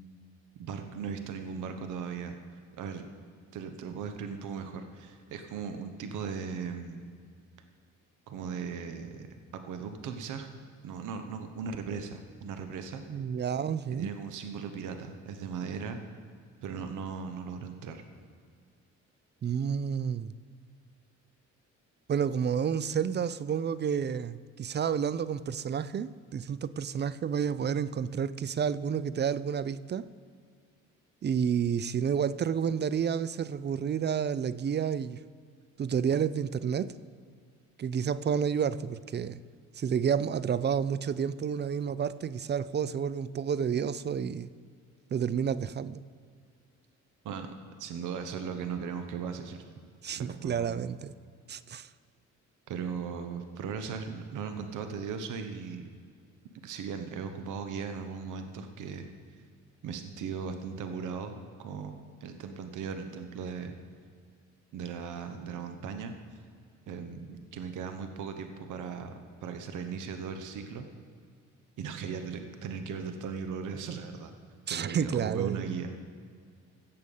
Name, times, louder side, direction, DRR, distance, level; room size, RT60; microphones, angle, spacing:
voice 1, 0.6-2.4 2.7-3.0 3.5-7.0 8.3-9.3 9.5-10.5 10.8-13.0 13.9-16.0 16.6-18.0 47.2-47.5 47.8-49.6 50.2-50.7 52.7-55.9 56.6-59.1 59.8-63.7 64.7-66.1 66.9-69.1 69.4-70.9 71.8-74.3 74.7-76.0, right 6 dB, 85° right, 7 dB, 1.1 m, -38 dB
voice 2, 13.1-14.1 19.4-20.3 22.1-30.1 31.2-35.2 35.8-36.9 37.8-39.4 39.7-44.5 45.1-46.0 50.0-51.1 51.5-51.9 74.7-75.7, right 7 dB, 35° right, 16 dB, 0.4 m, -30 dB
16.5 x 6.9 x 5.5 m, 2.1 s
cardioid pair, 90°, 30 cm